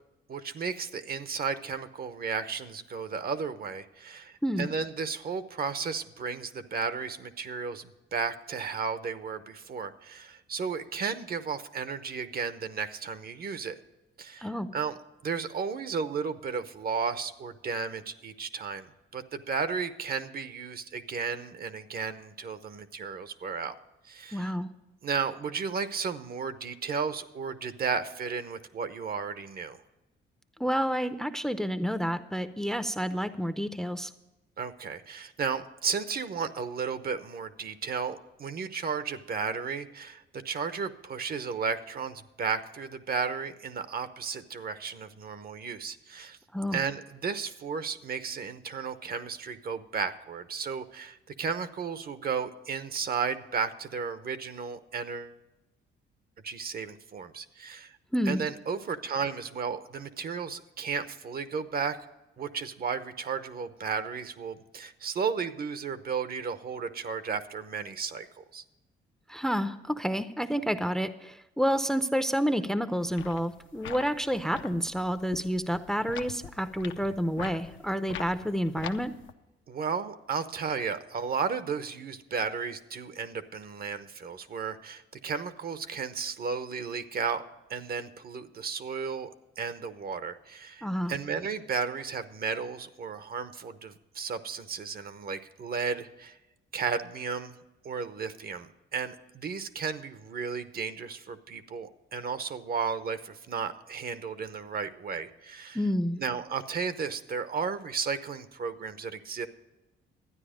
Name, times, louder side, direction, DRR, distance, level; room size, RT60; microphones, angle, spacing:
voice 1, 0.3-13.8 14.2-14.9 15.2-23.7 24.0-24.5 25.0-29.8 34.6-46.4 46.7-55.3 56.4-58.0 58.3-62.0 62.4-68.6 79.7-87.4 87.7-89.3 89.6-96.4 96.7-97.6 97.8-105.8 106.2-109.5, right 5 dB, 50° right, 12 dB, 0.9 m, -34 dB
voice 2, 14.4-14.7 24.3-24.7 30.6-34.1 46.5-46.8 58.1-58.4 69.3-79.1 90.8-91.1 105.7-106.2, equal, ahead, 11 dB, 0.6 m, -29 dB
sound 1, 73.0-79.3, left 9 dB, 75° left, 0.8 m, -43 dB
12.5 x 9.6 x 5.0 m, 1.0 s
cardioid pair, 90°, 20 cm